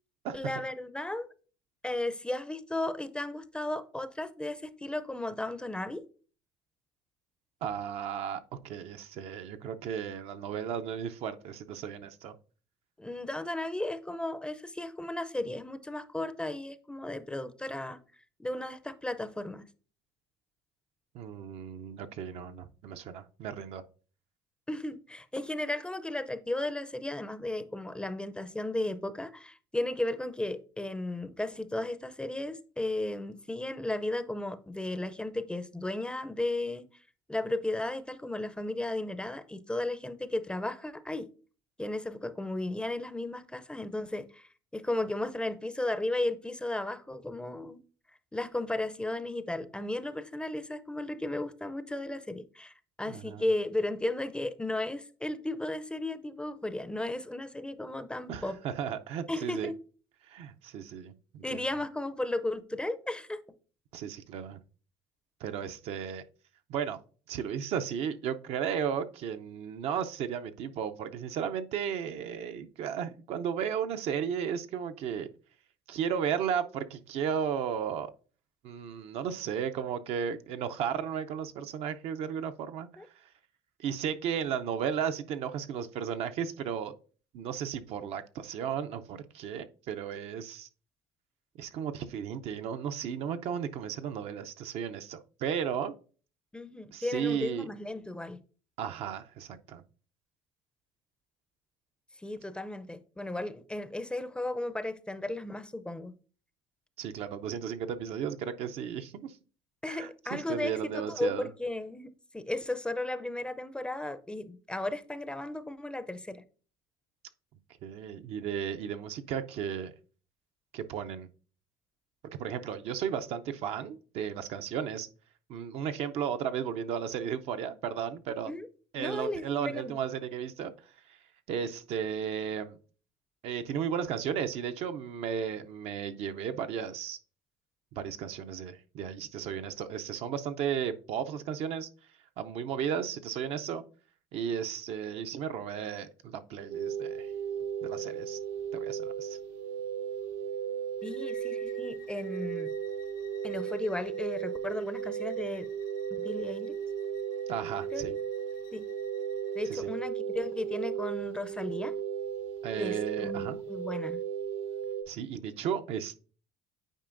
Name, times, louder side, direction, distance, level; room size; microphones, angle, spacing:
voice 1, 0.3-1.3 1.8-6.1 13.0-18.0 18.4-19.7 24.7-36.9 37.3-41.3 41.8-47.8 48.3-58.6 59.3-59.8 61.4-63.4 83.0-83.1 96.5-98.4 102.2-106.1 109.8-116.4 128.5-128.7 129.0-130.0 151.0-152.7 153.4-155.7 156.1-156.8 157.9-158.2 158.7-158.9 159.5-161.9 162.8-164.2, left 1 dB, 10° left, 0.5 m, -35 dB
voice 2, 7.6-12.4 21.1-23.8 53.1-53.4 58.3-59.7 60.3-61.7 63.9-64.6 65.4-66.2 66.7-67.0 67.3-75.3 75.9-78.1 78.6-82.9 83.8-86.9 87.3-90.7 91.6-95.9 96.9-97.7 98.8-99.8 107.0-109.4 109.9-111.5 117.8-119.9 120.7-121.3 122.2-125.1 125.5-128.5 128.9-130.7 131.1-131.2 131.5-132.8 133.4-137.2 138.0-141.9 142.4-143.8 144.3-147.3 147.8-148.4 148.7-149.4 157.5-158.1 159.7-159.9 162.6-163.6 165.1-166.2, right 8 dB, 60° right, 0.5 m, -34 dB
sound 1, 146.7-165.0, right 8 dB, 80° right, 1.0 m, -35 dB
Bowed string instrument, 151.0-159.8, left 11 dB, 70° left, 0.8 m, -58 dB
8.9 x 4.5 x 2.5 m
supercardioid pair, 95°, 12 cm